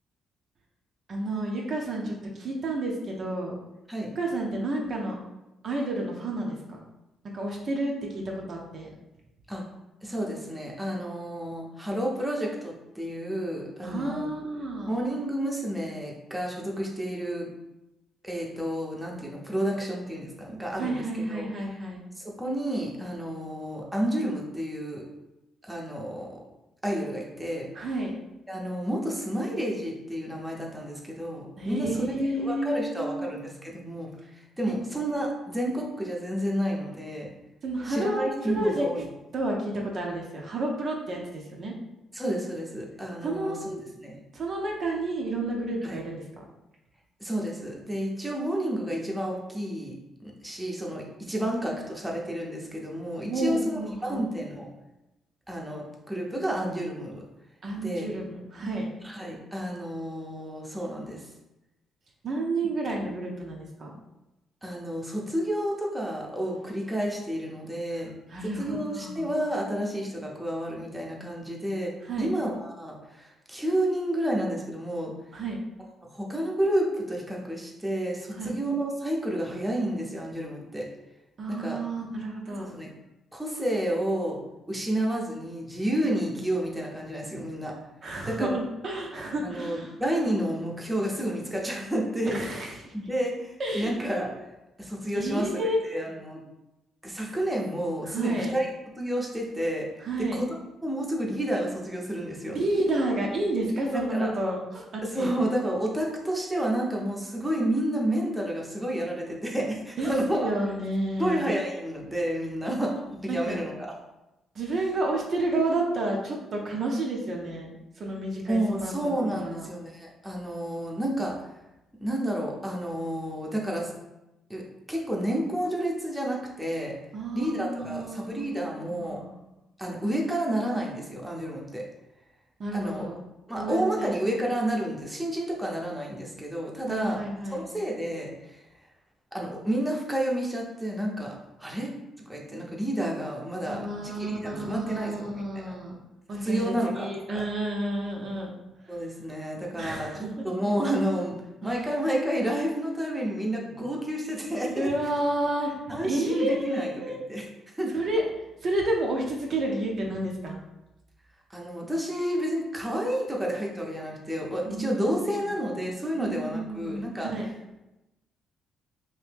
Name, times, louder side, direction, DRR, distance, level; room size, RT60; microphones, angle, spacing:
voice 1, 1.1-3.6 4.2-5.1 5.6-6.8 7.3-8.9 13.8-14.9 20.8-22.0 27.7-28.1 31.6-33.3 37.6-38.9 39.3-41.7 43.2-43.8 44.3-46.4 53.3-54.3 57.6-58.9 62.2-63.9 67.9-68.0 68.3-69.3 72.0-72.3 75.3-75.6 78.4-78.6 81.4-82.8 88.0-90.0 92.2-92.9 93.6-93.9 95.2-95.8 98.1-98.5 100.0-100.4 102.5-105.3 110.0-110.1 110.4-111.4 113.3-113.6 114.5-117.7 118.0-119.7 127.1-129.3 132.6-133.2 133.6-134.2 136.9-137.6 143.7-146.0 146.3-148.5 149.8-150.3 151.6-151.7 154.7-155.7 156.1-157.2 157.9-158.2 158.6-160.6 164.6-165.1 166.2-167.5, right 2 dB, 50° right, -1 dB, 0.6 m, -30 dB
voice 2, 10.0-14.3 14.9-17.5 18.2-21.5 22.2-25.0 25.6-26.4 26.8-27.7 28.5-37.3 37.8-39.0 42.1-43.8 44.0-44.2 45.8-46.0 47.2-49.9 50.2-54.7 55.5-57.2 57.8-58.1 59.0-61.3 64.6-68.1 68.6-75.1 76.1-80.8 81.5-81.8 82.5-82.9 83.3-84.4 84.7-87.7 88.3-88.6 89.4-92.7 92.9-94.3 94.8-95.5 95.8-96.4 97.0-98.7 99.0-99.9 100.3-100.4 100.8-102.6 104.1-104.3 105.0-110.4 111.2-113.9 118.5-121.3 122.0-123.9 124.5-124.6 124.9-126.9 127.3-129.2 129.8-131.8 132.7-133.1 133.5-137.2 137.5-138.6 139.3-141.9 142.3-145.3 145.6-145.8 146.4-147.4 148.9-154.9 155.9-157.9 161.5-167.3, right 1 dB, 10° right, -2 dB, 0.7 m, -30 dB
2.9 x 2.6 x 3.4 m, 0.96 s
cardioid pair, 90°, 0 cm